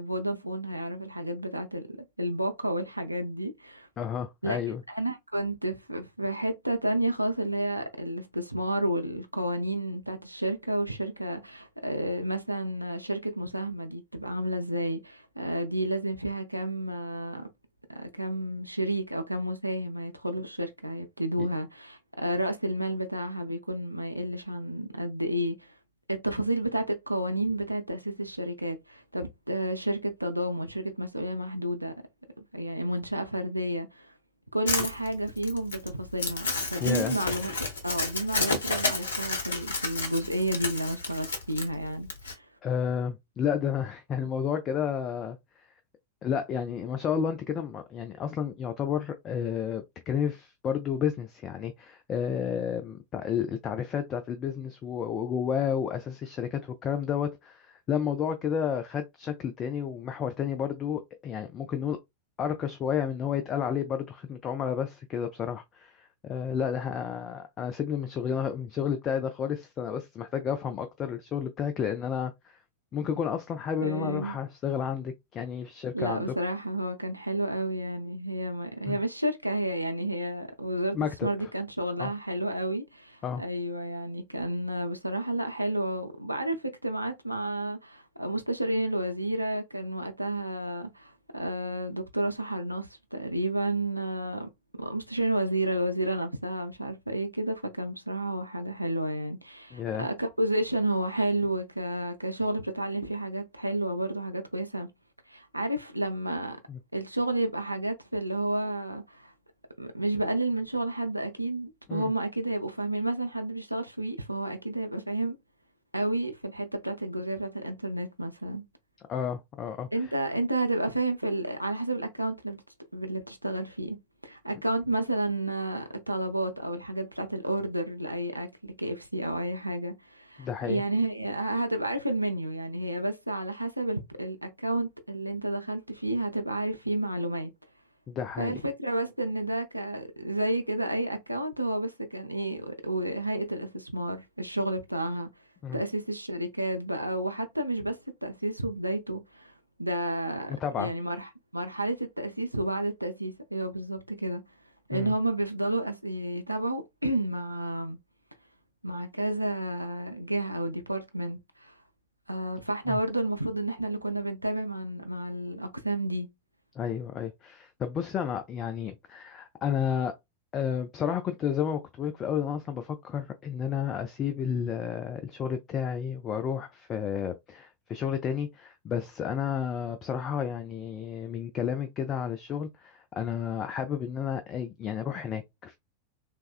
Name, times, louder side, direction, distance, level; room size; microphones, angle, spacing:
voice 1, 0.0-1.8 2.2-3.9 4.4-4.6 4.9-17.5 17.9-25.7 26.1-31.9 32.4-34.1 34.5-37.5 37.8-42.5 73.8-74.4 75.9-94.5 94.8-104.9 105.3-106.6 106.9-109.3 109.8-115.4 115.9-118.6 119.9-122.6 122.9-124.0 124.2-137.5 138.4-145.3 145.7-149.5 149.8-154.4 154.9-158.0 158.8-161.7 162.3-166.3, right 1 dB, 90° right, 0.3 m, -31 dB
voice 2, 4.0-4.8 21.4-21.5 36.8-37.2 42.6-45.4 46.2-62.0 62.4-72.6 72.9-76.3 78.9-79.0 80.9-81.5 82.0-82.1 83.2-83.4 99.7-100.1 106.7-106.8 111.9-112.1 119.1-119.9 130.4-130.8 138.1-138.6 145.6-145.8 150.6-150.9 154.9-155.1 162.9-163.0 166.8-170.1 170.5-185.7, left 8 dB, 30° left, 0.3 m, -31 dB
Crumpling crinkling, 34.7-42.3, left 3 dB, 70° left, 0.7 m, -31 dB
3.4 x 2.1 x 2.3 m
figure-of-eight pair, 90°, 0 cm